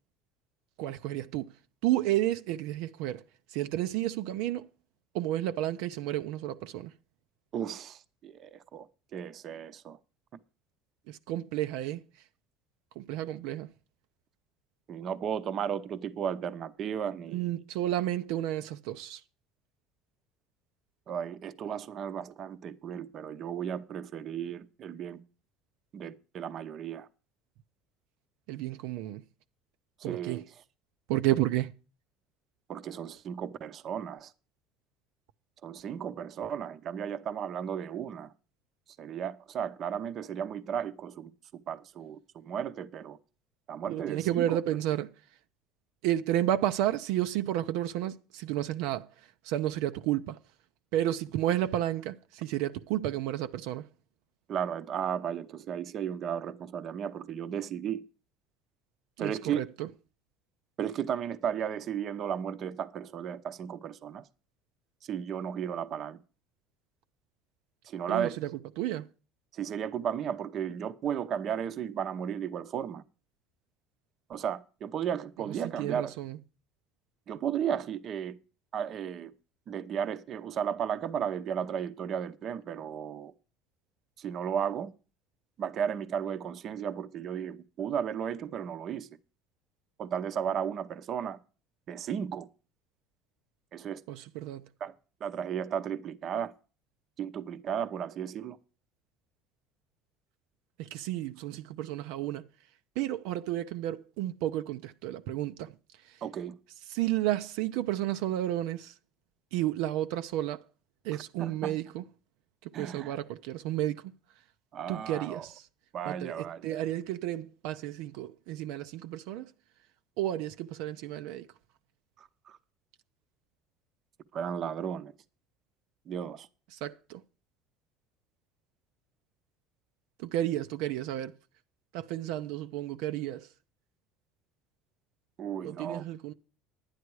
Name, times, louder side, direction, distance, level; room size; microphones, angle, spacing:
voice 1, 0.8-1.5 1.8-3.2 3.5-4.7 5.1-6.9 11.1-12.0 13.0-13.7 17.3-19.2 28.5-29.2 30.0-30.4 31.1-31.7 43.9-45.1 46.0-49.1 49.4-50.4 50.9-53.9 59.2-59.9 68.1-68.5 68.8-69.1 75.8-76.4 94.1-94.7 100.8-102.5 103.0-105.7 106.0-106.2 106.9-108.9 109.5-110.6 111.0-112.0 112.6-114.1 114.9-115.6 116.0-119.5 120.2-121.5 126.8-127.2 130.2-131.3 131.9-133.5 135.6-136.3, right 13 dB, 75° right, 0.6 m, -31 dB
voice 2, 7.5-8.9 9.1-10.0 14.9-17.4 21.1-25.2 25.9-27.1 30.0-30.4 32.7-34.3 35.6-38.3 39.0-41.3 41.7-43.2 43.7-44.6 54.5-58.0 59.2-59.6 60.8-64.3 65.0-66.2 67.9-68.4 69.5-73.0 74.3-76.1 77.3-78.4 78.7-79.3 79.7-83.3 84.2-84.9 85.6-89.1 90.0-91.4 91.9-92.5 93.7-94.0 94.8-94.9 95.2-96.5 97.2-98.6 106.2-106.6 111.4-111.7 112.7-113.2 114.7-115.5 115.9-116.8 122.2-122.6 124.3-125.1 126.1-126.5 135.4-136.1, right 8 dB, 35° right, 0.8 m, -34 dB
11.5 x 9.7 x 4.7 m
cardioid pair, 155°, 0 cm